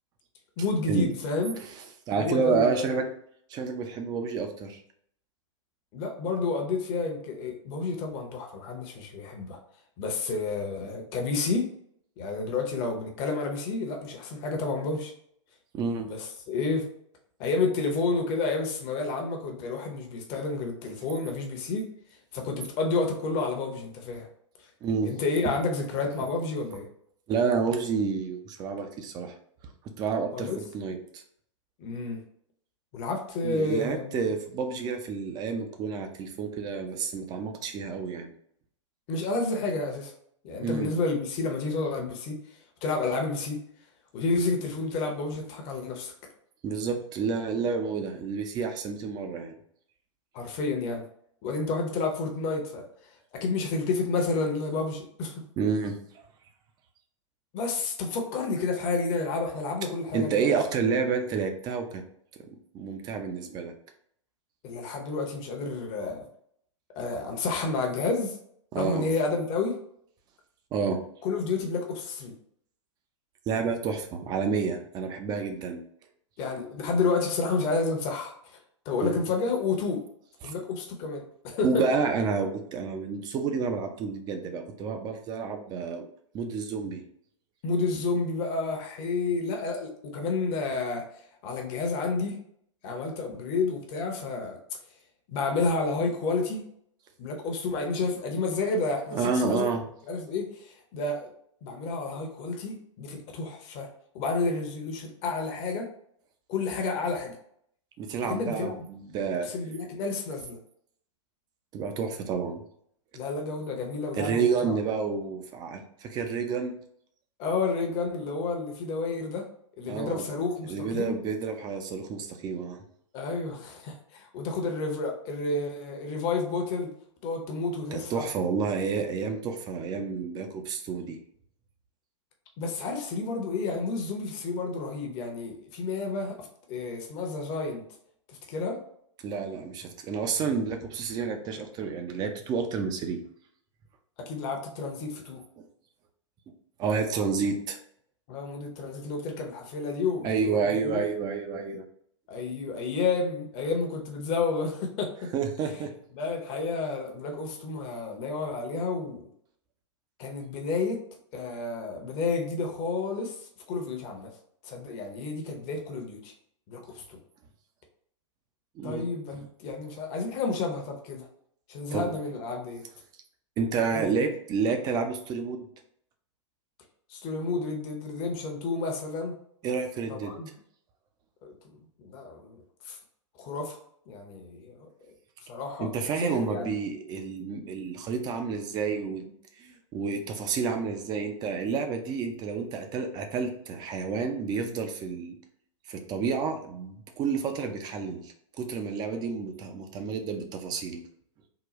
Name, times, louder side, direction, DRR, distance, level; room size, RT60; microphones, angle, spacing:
voice 1, 0.6-1.6 2.2-2.9 5.9-9.6 10.0-11.7 12.2-15.1 16.0-16.8 17.4-21.9 22.3-24.3 25.0-26.9 30.3-30.6 31.8-32.2 32.9-34.3 39.1-40.1 40.4-42.4 42.8-43.6 44.1-46.1 50.3-51.1 51.4-52.9 53.3-55.4 57.5-60.6 64.6-66.3 67.0-68.4 68.8-69.8 71.2-72.3 76.4-78.3 78.9-80.0 80.4-81.8 87.6-91.0 91.4-92.4 92.8-94.6 95.3-96.6 97.2-99.7 100.1-101.3 101.6-103.9 104.1-105.9 106.5-107.4 108.3-108.7 109.4-110.6 113.1-114.8 117.4-119.4 119.8-121.2 123.1-126.9 127.2-128.3 132.6-137.8 138.3-138.8 144.2-145.4 148.3-151.0 152.3-155.3 155.6-155.7 156.1-159.3 160.2-161.0 161.3-163.3 163.7-164.3 164.6-166.3 166.7-167.2 168.8-171.3 171.7-172.8 173.9-174.3 177.1-179.3 180.1-180.5 181.4-181.5 182.0-183.0 183.4-183.8 184.1-184.9 185.5-185.9 186.2-186.7, left 3 dB, 35° left, 2 dB, 0.8 m, -30 dB
voice 2, 2.1-3.1 3.5-4.8 15.7-16.1 24.8-25.1 27.3-29.3 30.0-31.2 33.4-38.3 40.6-40.9 46.6-49.5 55.6-56.0 60.1-62.0 62.5-63.7 68.7-69.1 70.7-71.0 73.5-75.8 79.0-79.2 80.4-80.5 81.6-86.0 86.3-87.0 99.1-99.8 108.0-109.5 111.7-112.6 114.2-116.8 119.9-120.2 120.7-122.8 127.9-131.2 139.2-143.2 146.8-147.8 150.2-151.8 155.3-155.9 168.8-169.1 171.9-172.1 173.6-175.7 179.6-180.3 185.8-189.2 189.6-195.4 195.9-198.2 198.6-201.0, right 5 dB, 25° right, 5 dB, 0.5 m, -29 dB
3.8 x 2.3 x 3.0 m, 0.67 s
figure-of-eight pair, 105°, 16 cm